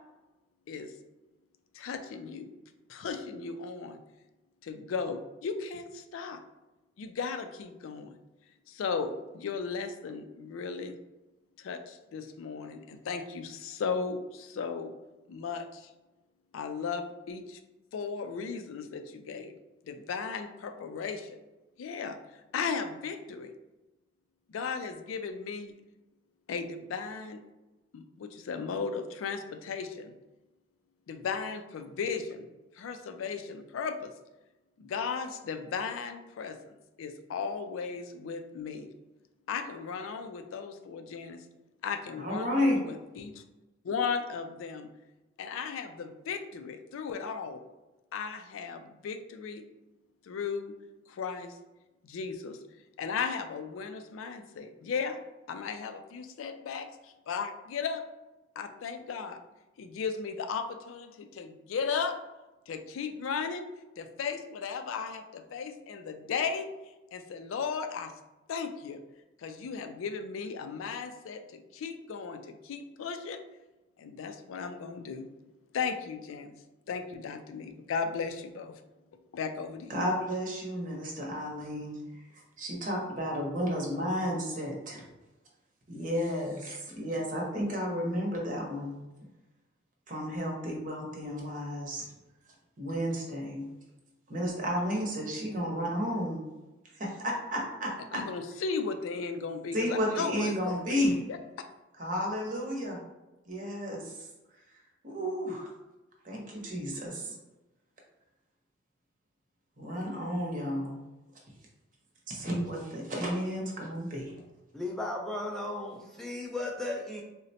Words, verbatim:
is touching you, pushing you on to go, you can't stop. You gotta keep going. So your lesson really touched this morning, and thank you so, so much. I love each four reasons that you gave. Divine preparation. Yeah, I have victory. God has given me a divine, what you say, mode of transportation, divine provision, preservation, purpose. God's divine presence is always with me. I can run on with those four, Janice. I can all run right. on with each one of them. And I have the victory through it all. I have victory through Christ Jesus. And I have a winner's mindset. Yeah, I might have a few setbacks, but I get up. I thank God. He gives me the opportunity to get up, to keep running, to face whatever I have to face in the day, and say, Lord, I thank you, because you have given me a mindset to keep going, to keep pushing, and that's what I'm going to do. Thank you, Janice. Thank you, Doctor Neva. God bless you both. Back over to you. God bless you, Minister Eileen. She talked about a winner's mindset. Yes, yes, I think I remember that one from Healthy, Wealthy, and Wise Wednesday. Minister Eileen says she's going to run home. I'm going to see what the end going to be. See what the end going to be. Hallelujah. Yes. Ooh, thank you, Jesus. Run on, y'all. See what the end's gonna be. Leave I run on, see what the end.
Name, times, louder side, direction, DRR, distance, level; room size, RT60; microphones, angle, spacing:
voice 1, 1.7-2.5 2.9-4.0 4.6-6.4 7.0-8.2 8.7-11.0 11.6-14.9 15.3-15.9 16.5-17.6 17.9-19.5 19.9-21.4 21.8-22.2 22.5-23.5 24.5-25.7 26.5-27.4 27.9-30.1 31.1-32.4 32.8-34.1 34.8-38.9 39.5-41.4 41.8-43.4 43.8-44.9 45.4-47.6 48.1-49.6 50.3-50.7 51.1-51.5 52.0-52.6 53.0-55.2 55.5-58.0 58.6-59.4 59.8-62.2 62.7-63.7 64.0-66.7 67.1-68.1 68.5-69.0 69.4-73.4 74.0-75.3 75.7-76.6 76.9-78.8 79.3-80.1 98.1-101.7, left 5 dB, 85° left, 8 dB, 0.3 m, -36 dB
voice 2, 42.2-42.8 79.9-82.0 82.6-85.0 85.9-89.0 90.1-92.1 92.8-93.7 94.3-96.4 96.9-98.2 99.7-101.2 102.0-103.0 103.5-104.2 105.0-105.7 106.2-107.3 109.8-111.0 112.3-114.4, equal, 40° right, -1 dB, 0.7 m, -32 dB
voice 3, 114.7-117.2, left 2 dB, ahead, -2 dB, 0.3 m, -35 dB
3.9 x 2.1 x 2.7 m, 1.1 s
head